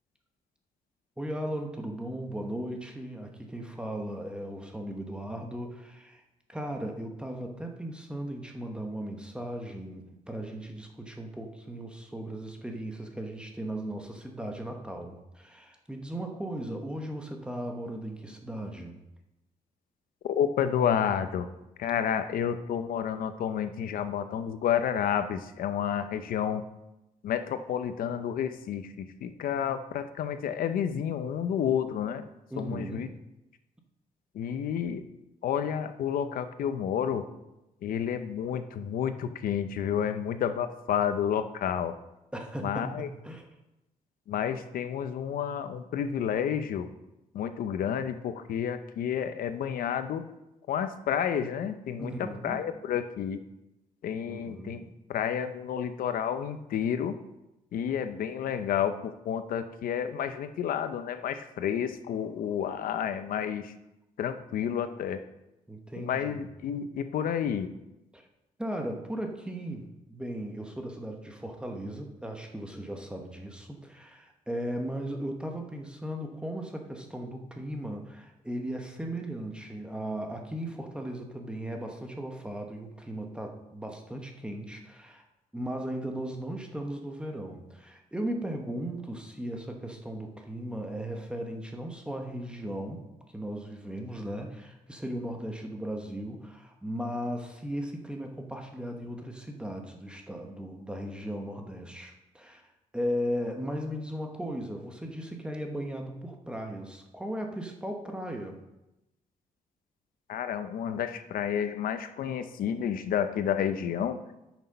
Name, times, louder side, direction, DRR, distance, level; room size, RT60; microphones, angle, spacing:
voice 1, 1.2-6.2 6.5-19.0 32.5-33.0 42.3-43.5 52.0-52.6 54.3-54.9 65.7-66.5 68.1-68.3 68.6-85.2 85.5-102.7 102.9-108.6, right 1 dB, 5° right, 3 dB, 1.0 m, -37 dB
voice 2, 20.2-21.5 21.8-26.6 27.2-32.2 32.6-33.1 34.3-35.0 35.4-37.2 37.8-41.9 42.6-43.1 44.3-46.9 47.3-50.2 50.7-53.4 54.0-57.2 57.7-63.7 64.2-65.2 65.9-67.7 110.3-114.2, left 8 dB, 80° left, 10 dB, 0.7 m, -30 dB
9.3 x 6.2 x 5.6 m, 0.93 s
cardioid pair, 130°, 14 cm